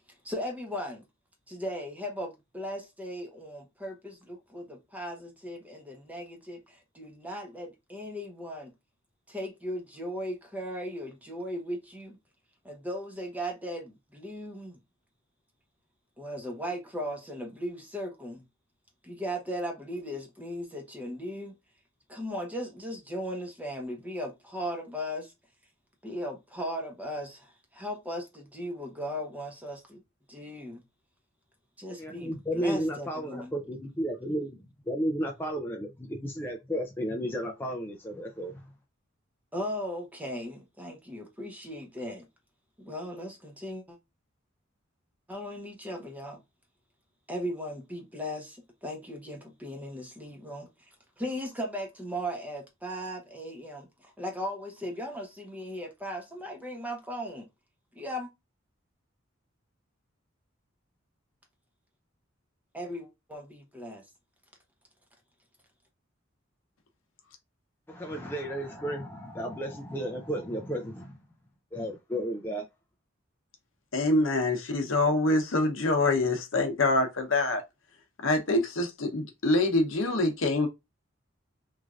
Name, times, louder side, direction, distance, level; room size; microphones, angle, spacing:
voice 1, 0.2-1.0 1.5-8.7 9.3-12.2 12.6-14.8 16.2-18.4 19.0-21.6 22.1-25.3 26.0-30.0 30.3-30.8 31.8-33.5 39.5-42.2 42.8-44.0 45.3-46.4 47.3-57.5 57.9-58.3 62.7-64.1, equal, 10° right, 0.7 m, -37 dB
voice 2, 32.0-38.7 67.9-71.2 71.7-72.6, equal, 10° left, 0.3 m, -33 dB
voice 3, 73.9-77.6 78.2-80.7, left 2 dB, 75° left, 0.8 m, -25 dB
3.1 x 2.5 x 2.4 m
head